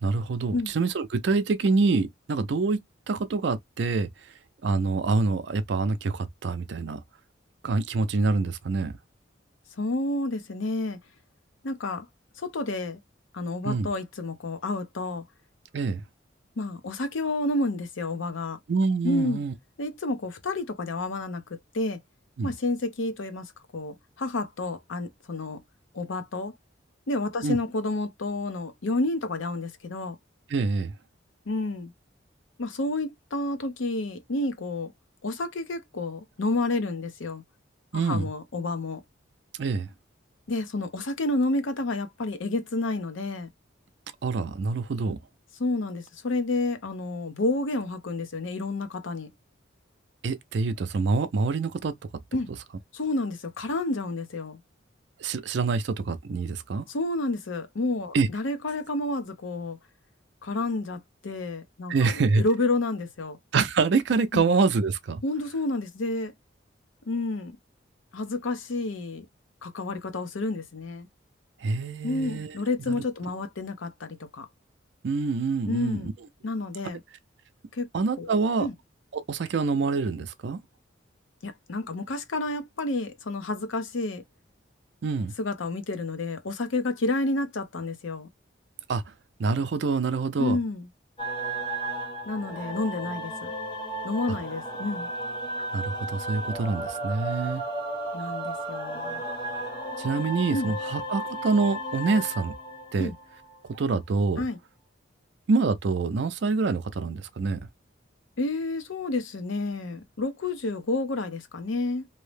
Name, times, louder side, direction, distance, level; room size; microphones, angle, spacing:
voice 1, 0.0-2.8 3.1-4.1 4.6-7.0 7.6-8.9 13.6-13.9 15.7-16.0 18.7-19.5 22.4-22.5 27.4-27.6 30.5-30.9 37.9-38.3 39.6-39.9 44.2-45.2 50.2-52.0 55.2-56.9 58.1-58.3 61.9-62.4 63.5-65.2 71.6-73.0 75.0-76.1 77.9-78.7 79.1-80.6 85.0-85.3 88.9-89.0 89.4-90.6 95.7-97.6 100.0-102.6 102.9-103.1 103.7-104.5 105.5-107.6, right 4 dB, 65° right, 0.4 m, -26 dB
voice 2, 9.8-11.0 11.6-12.1 12.4-13.0 13.3-15.2 16.6-18.6 19.0-19.4 19.8-21.4 21.7-22.0 22.4-25.6 25.9-26.5 27.1-30.2 31.5-31.9 32.6-34.9 35.2-37.4 37.9-39.0 40.5-43.5 45.6-49.3 52.3-52.5 52.9-54.6 56.9-59.8 60.4-63.4 64.3-64.5 65.2-66.3 67.1-67.5 68.1-69.3 69.6-71.1 72.0-74.5 75.7-76.1 76.4-77.0 77.7-77.9 78.2-78.3 78.6-78.7 81.4-84.2 85.4-88.3 90.4-90.9 92.3-93.5 94.0-95.1 98.1-99.2 100.5-100.7 103.0-103.1 104.4-104.6 108.4-112.1, left 2 dB, 80° left, 0.6 m, -30 dB
sound 1, 91.2-103.8, right 1 dB, 25° left, 0.9 m, -34 dB
2.7 x 2.0 x 3.1 m
head